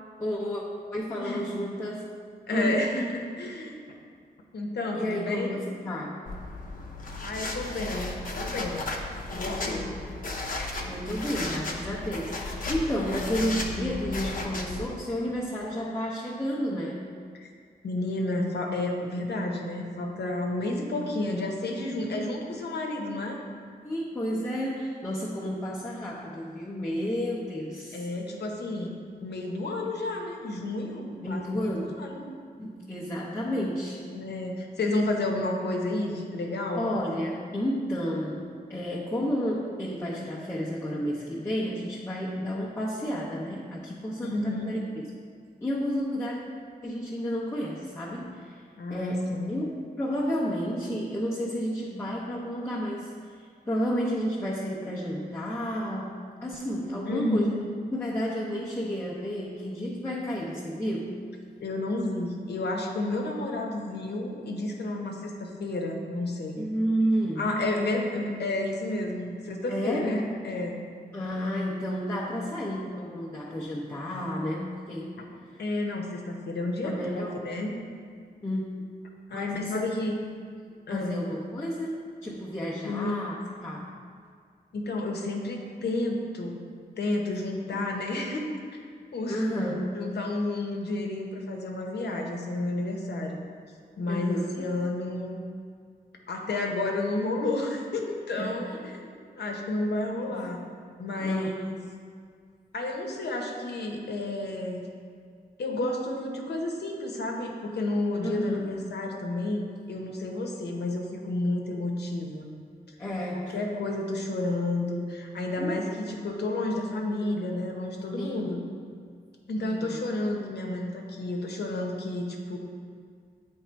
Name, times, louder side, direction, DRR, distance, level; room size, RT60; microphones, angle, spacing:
voice 1, 0.2-0.6 0.9-2.0 2.5-2.9 4.9-6.2 9.3-9.9 10.8-17.0 23.8-28.1 31.2-31.9 32.6-34.0 36.7-45.0 45.6-46.4 46.8-48.6 48.9-53.1 53.7-57.5 57.9-61.2 66.6-67.5 69.7-70.1 71.1-75.1 76.8-77.3 78.4-78.8 79.3-79.8 80.9-83.9 89.3-90.0 94.1-94.7 98.4-98.6 100.2-100.5 101.2-101.8 108.2-108.7 113.0-113.6 115.6-115.9 118.2-118.3 119.6-120.1, equal, 15° left, -7 dB, 0.7 m, -31 dB
voice 2, 1.2-1.5 2.5-3.8 4.5-5.6 7.2-8.9 9.2-9.9 17.3-17.5 17.8-23.4 27.9-29.0 29.2-32.2 34.1-36.8 44.2-44.8 48.8-49.5 57.0-57.5 61.6-66.6 67.4-70.8 72.4-72.5 75.6-77.8 79.3-80.2 80.9-81.2 82.8-83.2 84.7-86.6 87.0-88.5 89.1-89.5 89.9-93.4 94.0-95.3 96.3-100.6 101.0-101.5 102.7-104.9 105.6-112.5 113.5-118.6 119.5-122.6, left 2 dB, 85° left, 1 dB, 0.9 m, -31 dB
sound 1, 6.3-14.9, left 2 dB, 55° left, 0.7 m, -35 dB
8.3 x 3.4 x 4.5 m, 2.1 s
wide cardioid pair, 125°, 17 cm